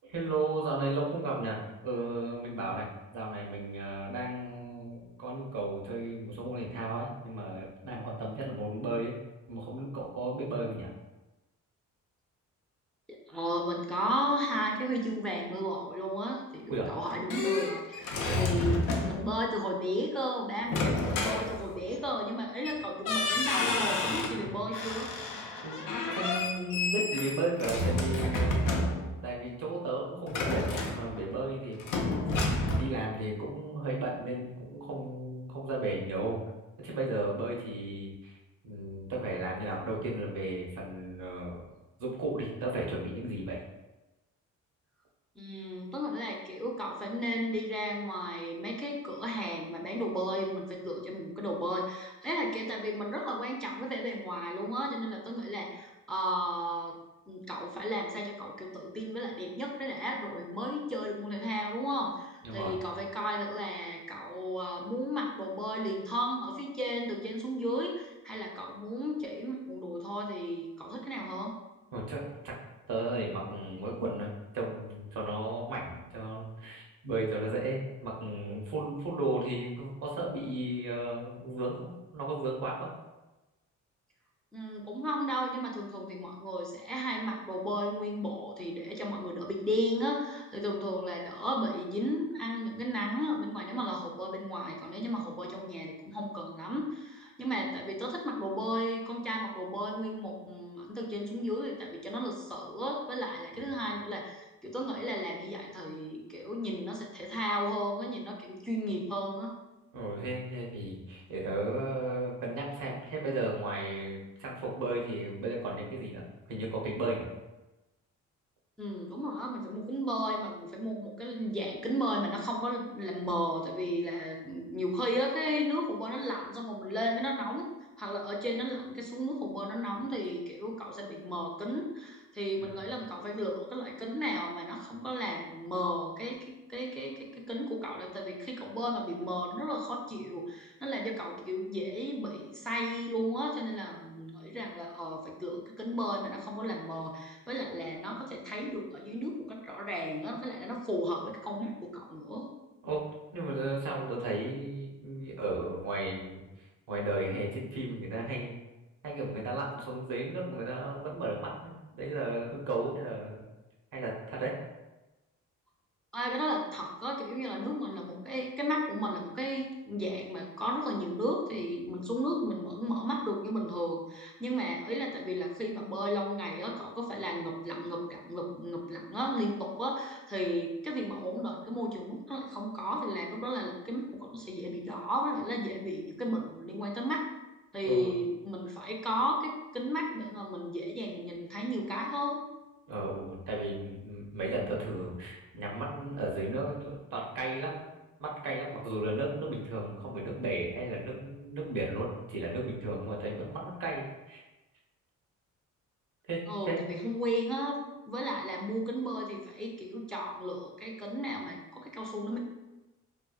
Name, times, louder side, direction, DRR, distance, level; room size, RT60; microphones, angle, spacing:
voice 1, 0.1-1.6 1.8-9.1 9.5-10.9 16.7-16.9 24.4-24.5 25.6-25.8 26.2-28.7 29.2-36.4 36.8-38.3 38.6-41.6 42.0-43.6 62.4-62.8 71.9-72.5 72.9-82.9 109.9-117.3 132.6-132.8 152.8-153.0 153.3-158.5 159.0-163.4 163.9-164.5 187.8-188.1 192.9-197.8 198.2-204.4 206.3-206.9, right 2 dB, 85° right, -2 dB, 0.7 m, -35 dB
voice 2, 13.1-25.1 45.4-57.0 57.3-71.6 84.5-109.5 118.8-127.6 128.0-152.5 166.1-187.2 187.7-192.4 206.5-212.4, equal, ahead, -1 dB, 0.4 m, -34 dB
sound 1, 16.8-19.4 20.7-22.0 22.6-22.8 23.0-24.4 24.7-29.3 30.3-31.4 31.8-32.8, left 2 dB, 85° left, 0.5 m, -30 dB
2.6 x 2.2 x 2.3 m, 1.0 s
cardioid pair, 90°, 30 cm